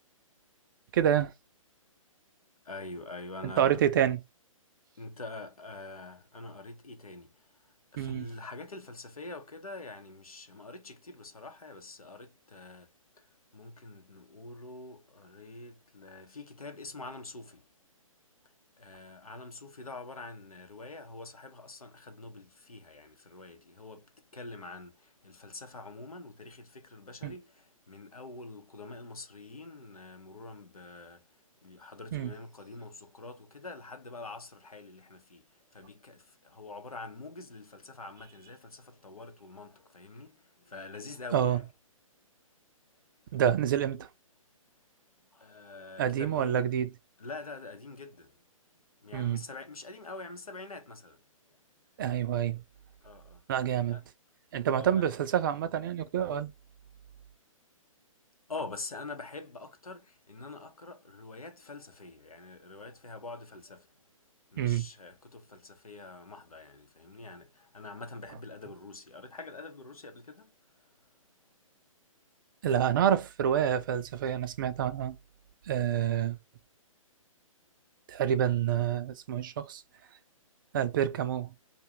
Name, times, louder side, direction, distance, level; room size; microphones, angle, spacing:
voice 1, 0.9-1.3 3.4-4.2 8.0-8.3 27.2-27.3 32.1-32.3 41.3-41.6 43.3-44.1 46.0-46.9 49.1-49.4 52.0-52.6 53.5-54.0 54.5-56.5 64.6-64.9 72.6-75.2 75.7-76.4 78.1-79.8 80.7-81.5, right 9 dB, 35° right, 0.4 m, -28 dB
voice 2, 2.6-3.8 5.0-7.5 7.9-13.3 13.5-17.7 18.8-31.3 31.6-41.7 45.3-46.6 47.2-48.4 49.0-51.2 53.0-53.4 53.9-54.0 54.6-55.1 58.5-63.9 64.5-70.5, left 3 dB, 90° left, 0.8 m, -45 dB
2.5 x 2.2 x 2.9 m
figure-of-eight pair, 130°, 18 cm